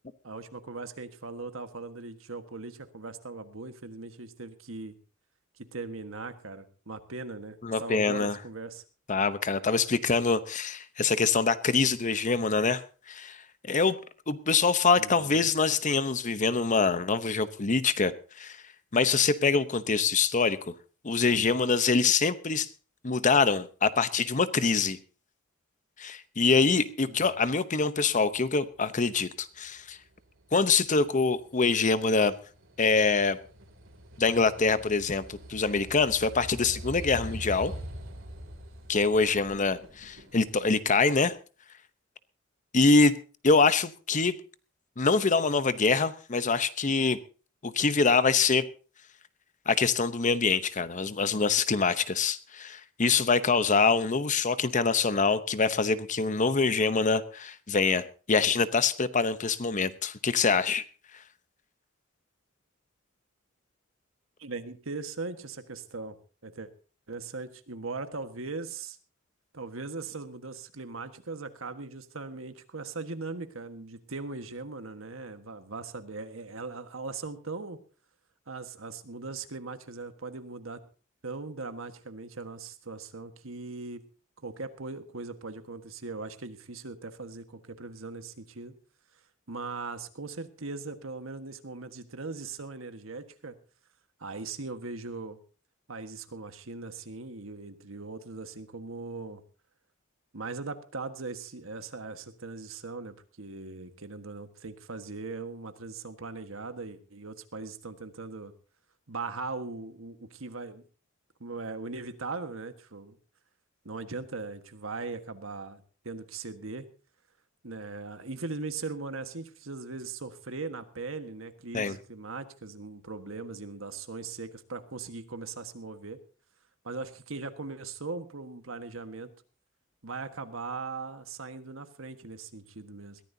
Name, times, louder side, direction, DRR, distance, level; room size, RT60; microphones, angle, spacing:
voice 1, 0.2-4.9 5.7-8.8 15.0-15.4 27.0-27.2 64.4-66.2 66.4-66.7 67.1-69.0 69.5-77.8 78.5-80.8 81.2-84.0 84.4-88.7 89.5-93.5 94.2-95.4 95.9-99.4 100.3-108.5 109.1-110.8 111.4-113.2 113.8-116.9 117.6-126.2 126.8-129.3 130.0-133.2, right 3 dB, 90° right, 9 dB, 1.5 m, -39 dB
voice 2, 7.6-8.4 9.1-12.8 13.1-13.4 13.6-14.0 14.3-18.1 18.4-18.6 18.9-20.7 21.0-22.7 23.0-25.0 26.0-30.0 30.5-32.3 32.8-33.4 34.2-37.7 38.9-41.3 42.7-43.1 43.4-44.4 45.0-47.2 47.6-48.6 49.7-60.8 121.7-122.0, left 4 dB, 40° left, 14 dB, 0.8 m, -25 dB
sound 1, 29.9-41.3, right 1 dB, 70° right, 2.8 m, -44 dB
21.5 x 15.0 x 2.8 m, 0.37 s
head